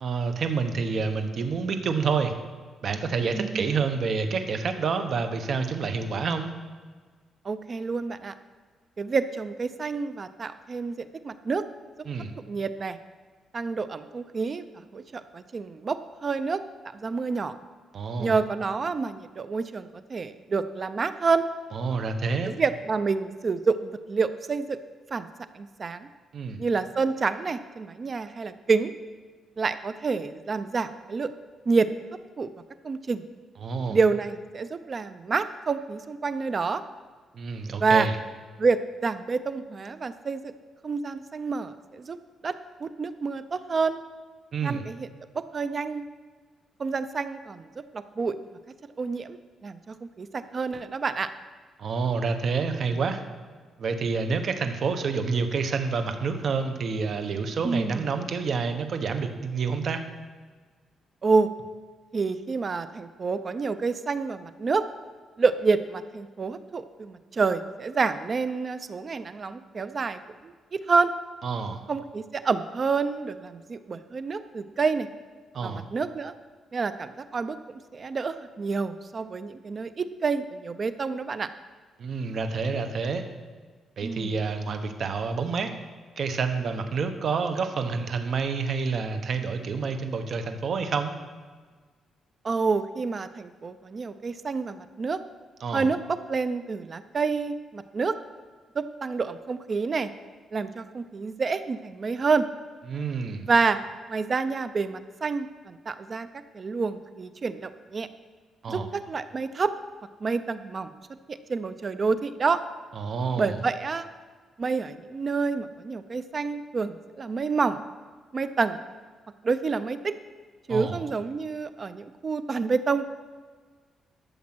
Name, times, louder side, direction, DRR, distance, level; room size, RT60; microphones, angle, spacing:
voice 1, 0.0-2.3 2.8-6.5 12.0-12.3 17.9-18.4 21.7-22.5 26.3-26.6 33.6-34.0 37.3-38.1 44.5-44.8 51.8-53.2 53.8-60.0 71.4-71.8 75.5-75.8 82.0-83.2 84.0-85.7 86.2-91.2 95.6-95.9 102.9-103.4 108.6-108.9 112.9-113.6 120.7-121.0, right 5 dB, 55° right, 7 dB, 1.2 m, -28 dB
voice 2, 3.3-3.6 7.4-8.3 9.0-11.6 12.5-13.0 13.5-16.6 16.8-17.5 18.2-21.4 22.4-24.8 25.1-25.3 25.5-26.1 26.6-28.9 29.6-31.3 31.7-31.9 32.4-32.5 32.8-33.2 33.9-36.8 37.8-38.1 38.6-40.5 40.8-42.2 42.4-42.5 42.8-44.0 44.6-45.1 45.3-46.0 46.8-47.7 47.9-48.3 49.0-49.4 49.6-51.3 57.6-58.0 61.2-61.5 62.1-64.8 65.4-71.1 71.9-75.1 75.6-76.3 76.7-81.5 84.0-84.3 92.4-95.2 95.7-98.2 98.7-100.1 100.5-102.4 103.4-103.8 104.1-106.3 106.5-108.1 108.7-109.7 110.2-110.9 111.3-112.6 113.4-114.1 114.6-117.8 118.3-118.8 119.4-120.1 120.7-123.0, right 4 dB, 40° right, 12 dB, 0.5 m, -28 dB
12.5 x 7.1 x 6.2 m, 1.5 s
cardioid pair, 110°, 0 cm